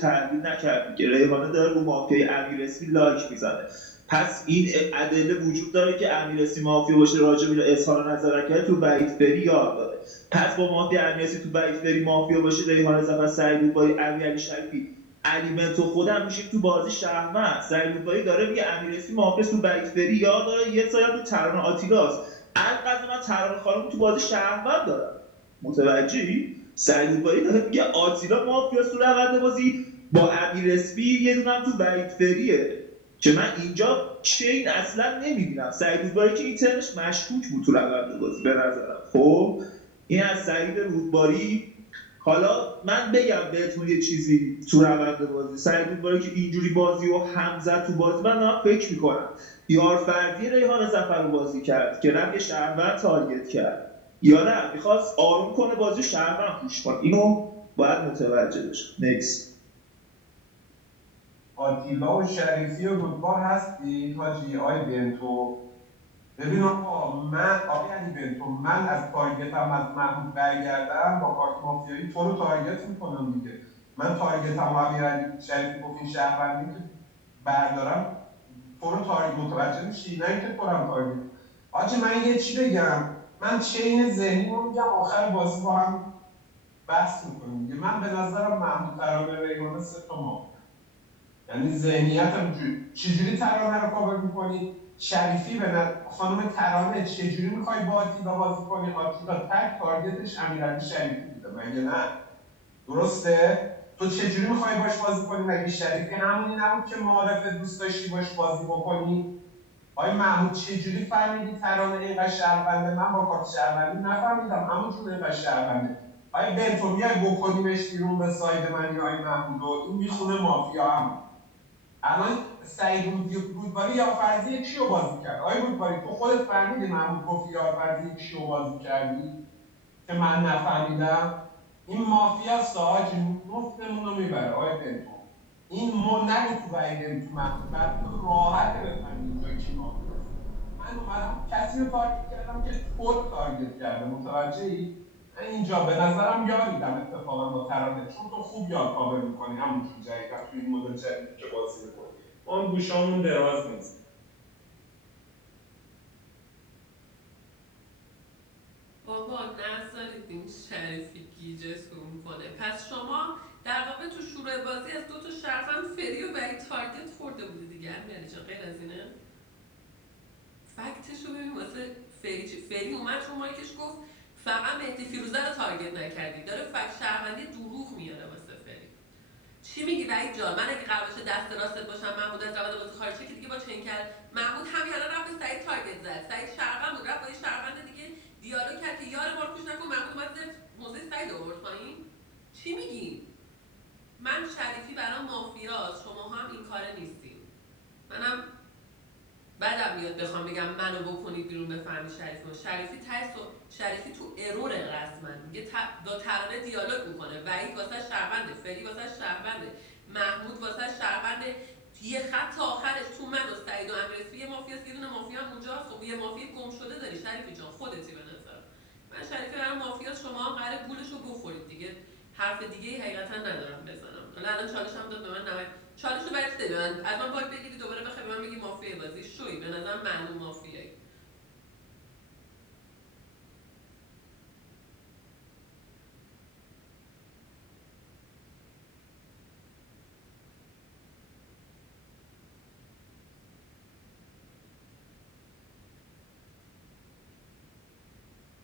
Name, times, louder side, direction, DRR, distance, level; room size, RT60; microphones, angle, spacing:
voice 1, 0.0-14.8 15.2-25.1 25.6-26.4 26.8-29.7 30.1-32.7 33.2-33.9 34.2-39.7 40.1-41.6 41.9-53.7 54.2-57.3 57.8-59.4, right 1 dB, 35° right, 0 dB, 0.3 m, -22 dB
voice 2, 61.6-65.5 66.4-73.6 74.0-76.9 77.4-78.1 78.5-81.2 81.7-83.1 83.4-86.0 86.9-90.4 91.5-94.7 95.0-102.1 102.9-103.6 104.0-109.2 110.0-115.9 116.3-121.1 122.0-129.3 130.1-131.3 131.9-135.2 135.7-140.2 140.8-144.9 145.3-152.1 152.5-153.8, right 1 dB, 10° left, -7 dB, 1.4 m, -26 dB
sound 1, 137.3-143.5, equal, 55° left, 1.2 m, -33 dB
voice 3, 159.0-169.1 170.8-171.9 172.2-178.8 179.6-192.0 192.5-193.2 194.2-197.4 198.1-198.4 199.6-218.6 219.1-225.7 226.0-230.9, right 2 dB, 55° right, -3 dB, 0.9 m, -35 dB
2.9 x 2.3 x 3.1 m, 0.76 s
head